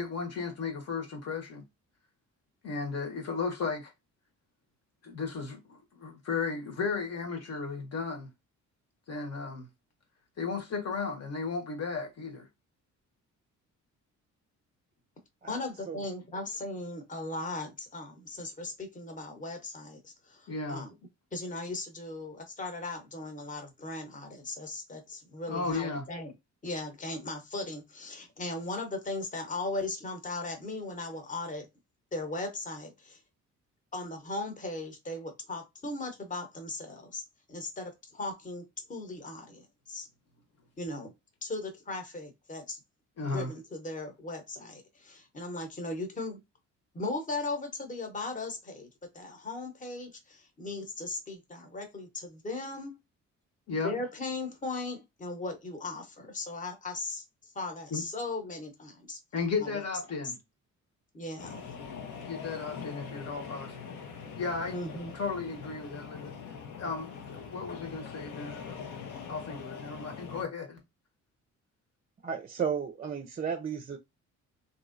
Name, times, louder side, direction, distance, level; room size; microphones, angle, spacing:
voice 1, 0.0-1.6 2.6-3.9 5.0-8.3 9.1-9.7 10.4-12.5 20.5-20.8 25.5-26.0 43.2-43.5 53.7-53.9 57.9-58.0 59.3-60.4 62.2-64.0 64.4-66.3 66.8-68.9 69.3-70.8, left 4 dB, 55° left, 1.2 m, -35 dB
voice 2, 15.5-20.9 21.3-26.3 26.6-31.7 32.1-33.2 33.9-37.2 37.5-40.1 40.8-41.1 41.4-42.8 43.2-46.4 46.9-48.9 49.1-53.0 53.8-59.2 59.6-59.8 61.1-61.6 64.7-65.1, left 2 dB, 25° left, 0.9 m, -38 dB
sound 1, 61.4-70.4, left 6 dB, 85° left, 0.9 m, -43 dB
voice 3, 72.2-74.0, right 6 dB, 30° right, 0.5 m, -33 dB
3.0 x 2.7 x 2.5 m
cardioid pair, 90°, 30 cm